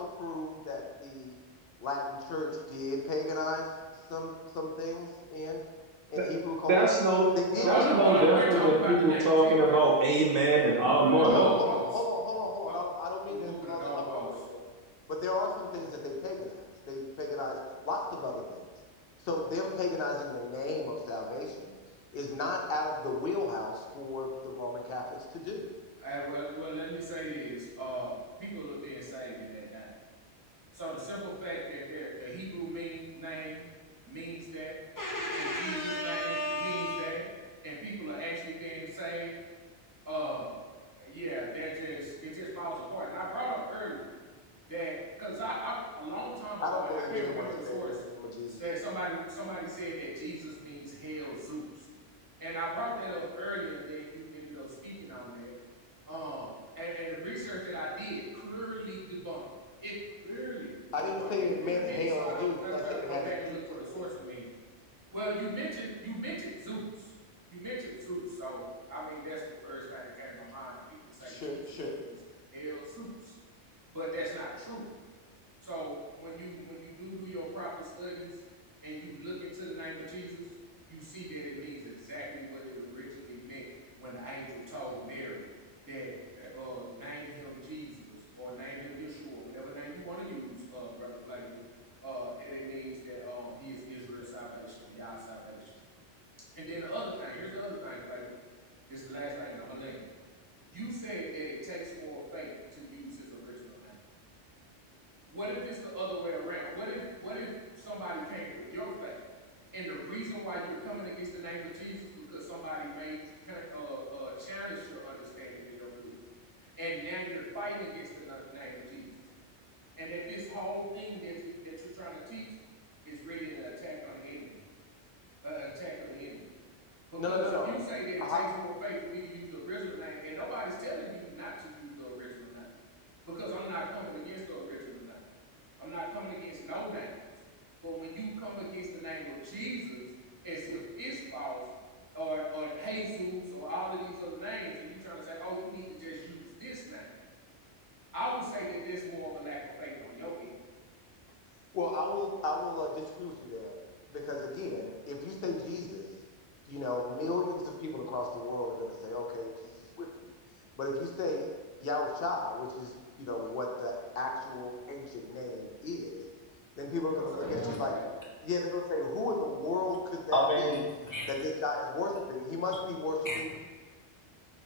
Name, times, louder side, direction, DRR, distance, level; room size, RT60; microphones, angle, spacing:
voice 1, 0.0-1.3 1.8-3.7 4.1-5.6 6.1-7.0 7.3-8.4 11.2-14.6 15.1-16.6 16.9-17.6 17.8-18.7 19.2-21.7 22.1-25.7 46.6-48.6 60.9-64.0 71.2-72.0 127.2-127.7 128.2-128.4 151.7-153.7 154.1-156.1 156.7-160.3 160.8-161.5 161.8-166.2 166.8-167.9 168.4-170.8 171.3-173.6, left 2 dB, 60° left, 1 dB, 0.8 m, -34 dB
voice 2, 6.7-7.3 7.6-11.5, right 2 dB, 60° right, -3 dB, 0.7 m, -23 dB
voice 3, 7.5-9.8 10.5-11.9 12.7-12.8 13.3-14.3 26.0-29.9 30.7-33.7 34.0-34.7 35.3-37.2 37.6-39.4 40.0-40.7 40.9-44.0 44.7-47.9 48.6-51.9 52.4-55.5 56.1-59.4 59.8-59.9 60.2-60.7 61.2-64.5 65.1-67.1 67.5-71.6 71.9-72.1 72.5-73.3 73.9-74.8 75.6-78.3 78.8-80.4 80.9-83.7 84.0-85.5 85.9-91.6 92.0-95.7 96.5-98.3 98.9-100.0 100.7-103.9 105.3-107.5 107.8-109.2 109.7-116.1 116.6-119.1 120.0-122.5 123.0-124.5 125.4-126.4 127.1-132.7 133.3-135.2 135.8-137.1 137.8-140.1 140.4-141.6 142.1-147.1 148.1-150.5 167.0-168.1, right 1 dB, 15° right, -6 dB, 1.2 m, -39 dB
voice 4, 35.0-37.1 167.6-167.8 170.3-171.2 173.3-173.4, left 1 dB, 20° left, -4 dB, 0.7 m, -32 dB
6.1 x 3.0 x 2.8 m, 1.4 s
omnidirectional pair, 1.2 m